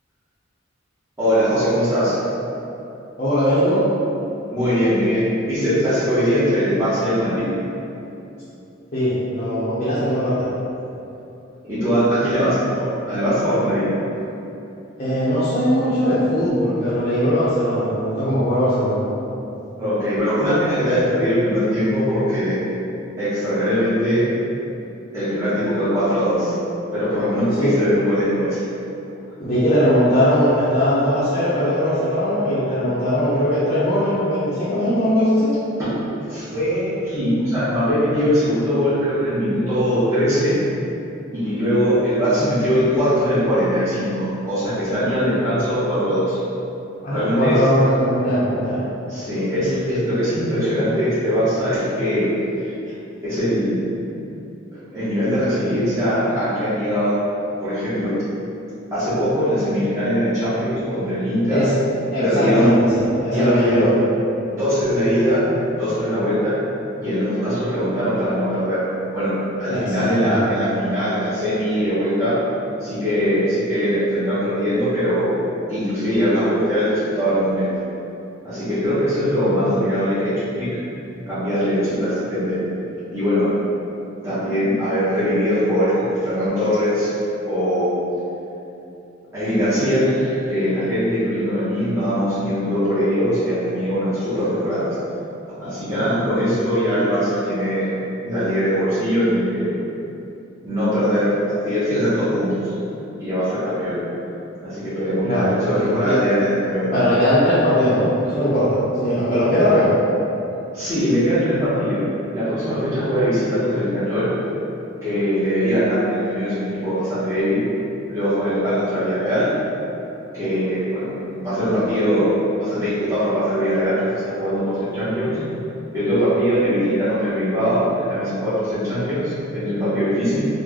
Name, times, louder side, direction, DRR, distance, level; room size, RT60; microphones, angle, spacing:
voice 1, 1.2-2.1 4.5-7.4 11.7-13.8 19.8-22.6 23.2-24.2 25.1-26.5 26.9-28.6 35.8-35.9 36.3-40.6 41.3-46.4 47.1-47.6 49.1-52.3 52.6-52.7 53.2-54.0 54.7-57.1 57.6-58.1 58.9-61.6 62.2-62.7 63.3-63.9 64.5-65.5 65.7-66.5 67.0-68.8 69.1-69.3 69.6-72.3 72.8-75.4 75.7-77.7 78.4-80.8 81.3-82.6 83.1-83.4 84.2-87.1 87.5-87.9 89.3-95.0 95.6-97.9 98.2-99.7 100.6-102.7 103.2-104.0 104.6-106.9 110.7-112.0 112.3-114.3 115.0-117.7 118.1-119.5 120.3-124.1 124.3-125.4 125.9-130.5, equal, 15° right, -16 dB, 0.9 m, -21 dB
voice 2, 3.2-3.8 8.9-10.5 15.0-19.1 27.6-27.7 29.4-35.5 47.0-48.8 61.5-61.7 62.1-62.8 63.0-63.9 69.7-70.4 105.2-106.1 106.9-109.9, equal, 35° left, -13 dB, 0.6 m, -19 dB
3.2 x 2.1 x 3.6 m, 2.8 s
head